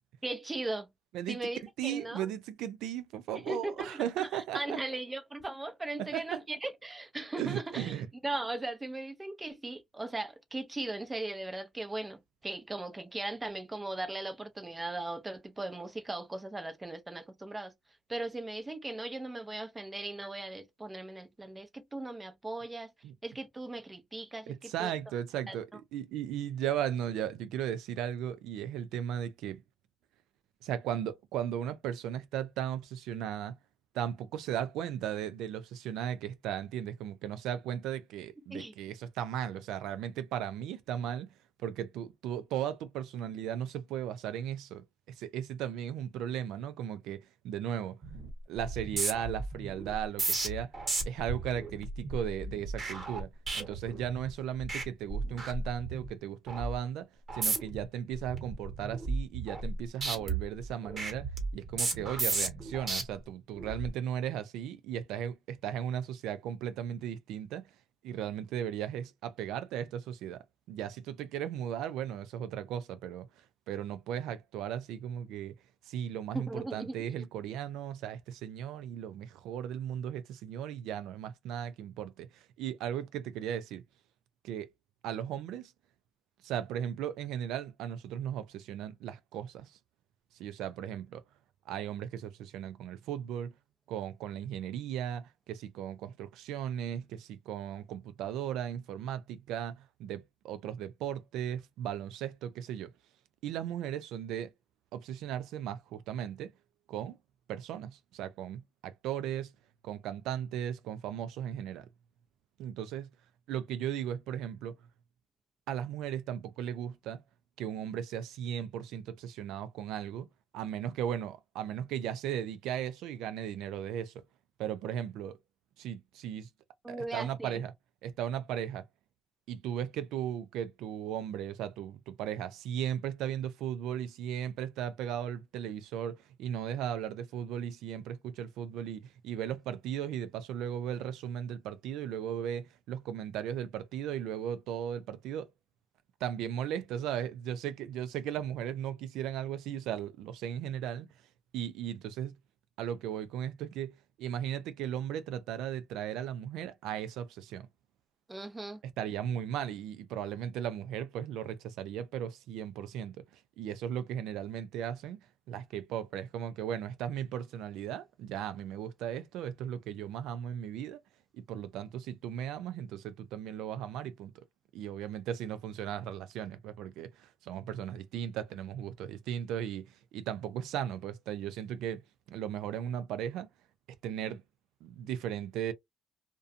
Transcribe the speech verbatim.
Qué chido. Me Si me dice que dices que sí, me no, dice que sí, por favor. ándale, yo por favor, pero en serio no quieres. No, o sea, si me dicen que sí, o sea, qué chido, en serio, de verdad, qué bueno. Que como que quieran también como darle la oportunidad a otro tipo de música o cosas a las que no están acostumbrados. Pero si me dicen que no, yo no me voy a ofender y no voy a des- ponerme en el plan de es que tú no me apoyas, es que tú me criticas, es que tú esto, Exacto, exacto. no. Y, y, y ya va, no, ya, yo quiero decir algo y es el tema de que, o sea, cuando, cuando una persona está tan obsesionada, tampoco se da cuenta de, de lo obsesionada que está, ¿entiendes? Como que no se da cuenta de que, de Sí, que eso está mal. O sea, realmente para mí está mal porque tú, tú- toda tu personalidad no se puede basar en eso. Ese, ese también es un problema, ¿no? Como que, de nuevo, la seriedad, la frialdad, lo que sea, es algo característico de, de esa cultura. Entonces ya no es solamente que te guste un cantante o que te guste una banda, sino que ya te empiezas a comportar así y ya te empiezas a volver de esa manera y es como que, oye, reacciona, o sea, tú, tú realmente no eres así y estás en, estás en una sociedad completamente distinta y realmente deberías es apegarte a esta sociedad. Ya si tú te quieres mudar, bueno, eso es otra cosa, pero, pero no puedes actuar así como que, sí, lo más importante es el coreano, o sea, este señor y lo mejor del mundo es este señor y ya no hay más nada que importe. Y algo que te quería decir, que a los hombres o sea, por ejemplo, en general a nosotros nos obsesionan las cosas. Sí, o sea, por ejemplo, hay hombres que se obsesionan con el fútbol, con, con la ingeniería, que sí con construcciones, que sí con computadora, informática, de otros deportes, baloncesto, qué sé yo. Y las mujeres son de obsesionarse más justamente con personas, o sea, con actores, con cantantes, con famosos en general. Entonces, lo que yo digo es, por ejemplo, a las mujeres tampoco les gusta que un hombre sea cien por ciento obsesionado con algo, a menos que, bueno, a menos que ya se dedique a eso y gane dinero de eso. Pero, por ejemplo, si, si Muy está una así. pareja, está una pareja y tú ves que tu, que tu hombre, o sea, tu, tu pareja siempre está viendo fútbol y siempre está pegado al televisor y no deja de hablar de fútbol y siempre escucha el fútbol y, y ve los partidos y de paso luego ve el resumen del partido y luego ve los comentarios del partido y luego todo el partido, también molesta, ¿sabes? Yo sé que, yo sé que las mujeres no quisieran algo así, o sea, lo sé en general, y, y entonces a lo que voy con esto es que imagínate que el hombre tratara de traer a la mujer a esa obsesión. Ujú. Estaría muy mal y, y probablemente la mujer pues lo rechazaría, pero cien por ciento. Y eso es lo que generalmente hacen las K-popers. Es como que, bueno, esta es mi personalidad, ya a mí me gusta esto, esto es lo que yo más amo en mi vida, y por lo tanto si tú me amas, entonces tú también lo vas a amar y punto. Y obviamente así no funcionan las relaciones, pues porque somos personas distintas, tenemos gustos distintos y, y tampoco es sano, pues ta- yo siento que lo mejor en una pareja es tener diferentes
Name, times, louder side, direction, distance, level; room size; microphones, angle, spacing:
voice 1, 0.2-0.9 1.3-2.3 3.3-17.7 18.1-22.9 23.2-24.9 25.5-25.6 38.5-38.7 76.3-77.1 126.8-127.6 158.3-158.8, right 2 dB, 20° right, 0.6 m, -38 dB
voice 2, 1.8-4.8 6.0-6.4 7.4-8.1 23.0-23.1 24.5-29.6 30.6-33.6 33.9-41.3 41.6-48.0 48.5-50.7 51.0-53.3 53.5-57.1 57.3-67.6 68.0-73.3 73.7-75.5 75.9-83.8 84.4-84.7 85.0-85.7 86.4-89.7 90.4-91.2 91.7-93.5 93.9-102.9 103.4-104.5 104.9-106.5 106.9-107.2 107.5-109.5 109.8-111.9 112.6-113.1 113.5-114.8 115.7-117.2 117.6-120.3 120.5-124.1 124.6-125.4 125.8-126.5 126.9-127.7 128.0-128.9 129.5-145.5 146.2-151.1 151.5-152.4 152.8-157.7 158.8-163.2 163.6-165.2 165.5-171.0 171.3-174.4 174.7-182.0 182.3-183.5 184.0-184.4 184.8-185.7, right 10 dB, 85° right, 0.3 m, -36 dB
sound 1, 48.0-48.3 48.6-54.3 54.6-54.8 55.1-56.1 56.5-56.7 57.3-57.8 58.2-59.7 60.0-63.0 63.6-63.9, right 3 dB, 40° right, 1.1 m, -34 dB
2.4 x 2.2 x 2.5 m
cardioid pair, 100°, 0 cm